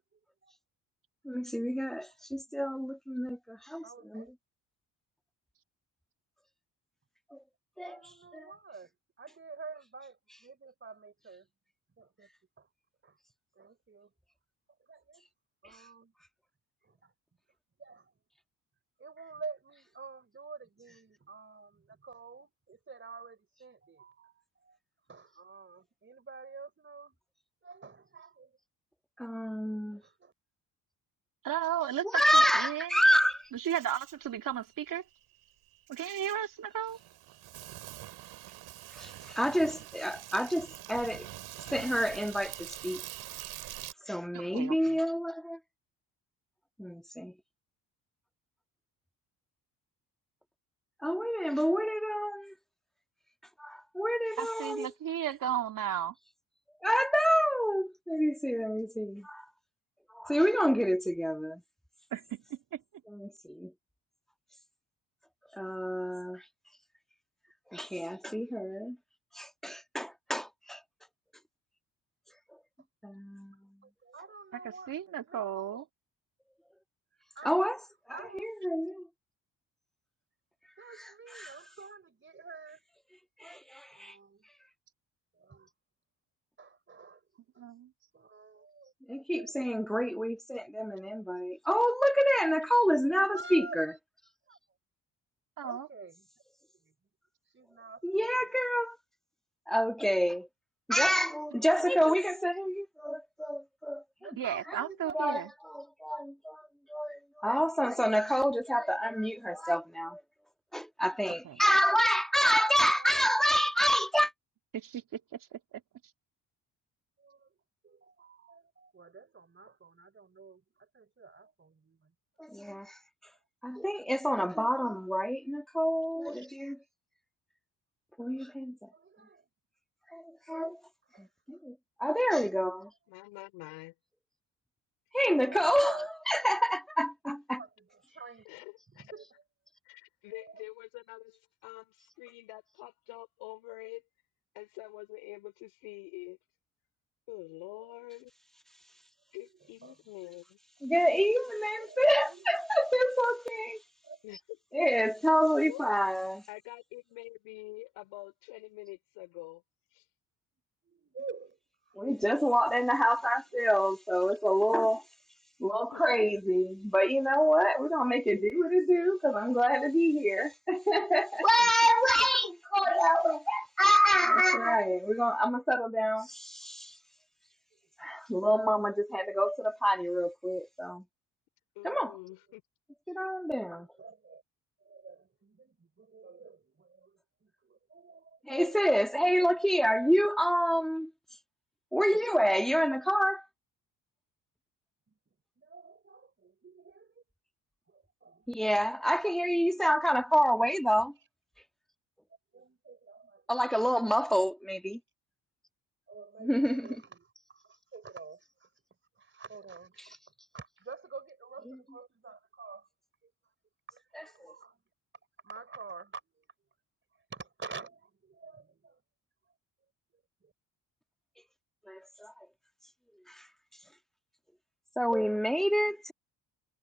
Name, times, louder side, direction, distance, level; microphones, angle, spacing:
voice 1, 1.2-4.3 7.3-7.4 7.8-8.0 8.3-8.4 29.2-30.0 32.0-33.5 39.0-41.3 41.7-43.0 44.1-45.6 46.8-47.3 51.0-52.5 53.6-54.9 56.8-59.4 60.1-61.6 63.1-63.7 65.5-66.4 67.7-69.0 69.3-70.8 73.0-73.6 77.4-77.8 78.1-79.1 81.0-81.5 83.4-84.1 89.1-93.9 98.0-99.0 99.7-100.5 100.9-104.0 105.1-105.4 105.7-106.6 106.9-110.2 110.7-114.3 122.4-123.0 123.6-126.8 128.2-128.9 130.1-130.2 130.5-130.8 131.2-132.9 135.1-137.6 150.8-153.8 154.7-156.4 161.9-165.0 165.6-176.9 178.0-181.0 181.8-182.1 183.1-183.9 188.5-191.1 191.9-193.5 198.5-201.1 203.5-205.0 206.4-206.9 211.7-211.8 214.1-214.5 221.9-222.3 223.3-223.4 225.0-226.1, equal, ahead, 1.8 m, -28 dB
voice 2, 3.8-4.3 7.9-8.9 9.2-11.5 12.0-12.3 12.6-12.7 13.0-13.1 13.6-14.1 14.9-15.2 15.6-16.1 16.9-17.1 17.8-18.1 19.0-24.8 25.1-27.2 27.6-28.5 29.6-30.3 73.8-74.9 75.2-75.8 77.3-77.5 78.1-78.5 80.8-82.8 83.4-83.6 83.9-84.4 85.4-85.7 86.6-87.2 87.5-87.6 88.1-88.9 89.3-89.9 93.3-93.8 94.5-94.6 95.6-96.2 96.8-96.9 97.5-98.0 104.2-105.3 111.7-111.8 112.6-113.2 117.2-117.5 117.8-122.1 126.4-126.5 128.9-129.4 131.1-131.2 135.4-136.1 137.6-137.7 138.1-138.4 139.0-139.2 140.3-140.6 149.4-149.5 149.8-149.9 151.8-152.0 152.3-152.5 154.0-154.2 160.8-161.6 162.0-162.5 162.8-163.6 174.4-174.8 183.7-184.4 184.8-189.0 189.3-189.6 189.8-190.1 192.1-192.3 195.6-197.1 197.9-198.5 202.5-203.6 206.1-207.6 207.9-208.7 209.2-210.2 210.5-212.9 213.9-214.8 215.4-216.2 217.3-218.9 220.4-220.5, right 4 dB, 30° right, 4.5 m, -48 dB
voice 3, 31.4-32.1 32.3-32.9 33.5-35.0 35.9-37.0 44.3-45.0 54.4-56.1 62.1-62.8 74.5-75.8 87.6-87.9 95.6-95.9 104.4-105.5 111.4-111.6 114.7-115.6, right 10 dB, 55° right, 2.4 m, -35 dB
Insect, 33.3-43.9, right 15 dB, 75° right, 2.7 m, -45 dB
voice 4, 133.1-133.9 135.3-135.4 138.4-139.1 139.8-144.0 144.5-146.4 147.3-148.3 149.3-150.6 154.2-154.4 155.7-155.9 156.5-159.6 159.9-160.0 165.7-166.4 171.6-171.9 181.7-182.6, left 23 dB, 90° left, 3.4 m, -46 dB
supercardioid pair, 70°, 38 cm